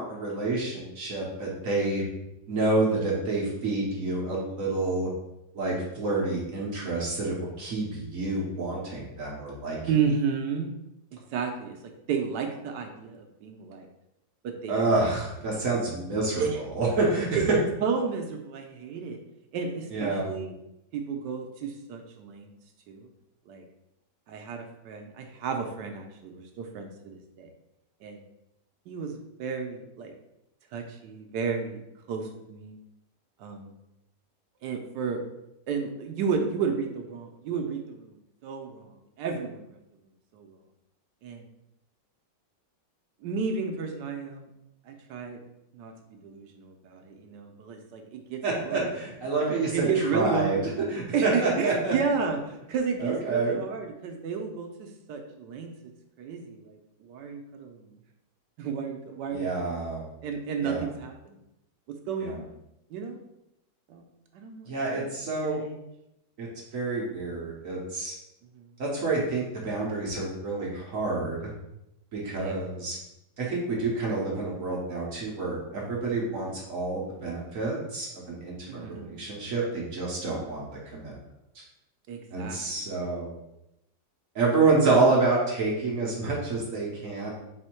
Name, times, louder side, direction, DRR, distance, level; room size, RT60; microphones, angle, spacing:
voice 1, 0.0-2.0 2.5-5.1 5.5-9.8 14.7-17.6 19.9-20.3 48.4-50.6 50.9-51.9 53.0-53.6 59.3-60.1 60.6-60.9 62.2-62.4 64.7-65.6 66.4-66.5 66.7-68.1 68.8-71.5 72.1-73.0 73.4-81.1 81.5-81.6 82.3-83.4 84.3-87.3, right 3 dB, 55° right, -3 dB, 1.3 m, -28 dB
voice 2, 9.9-10.7 11.1-13.9 14.4-14.9 15.5-15.6 16.4-16.6 17.3-17.4 17.8-19.2 19.5-20.5 20.9-22.5 22.9-23.1 23.5-23.6 24.3-27.5 28.0-28.2 28.9-30.1 30.7-31.8 32.1-32.7 33.4-33.7 34.6-35.2 35.7-38.2 38.4-39.8 40.3-40.5 41.2-41.5 43.2-44.5 44.9-45.4 45.7-48.9 49.7-50.6 51.1-55.7 56.2-58.0 58.6-59.8 60.2-61.4 62.1-62.5 62.9-63.2 63.9-64.0 64.3-65.1 65.4-65.9 68.5-68.7 72.4-72.6 78.7-79.3 82.1-82.8, right 6 dB, 75° right, 4 dB, 1.2 m, -32 dB
4.2 x 2.7 x 4.4 m, 0.86 s
omnidirectional pair, 1.9 m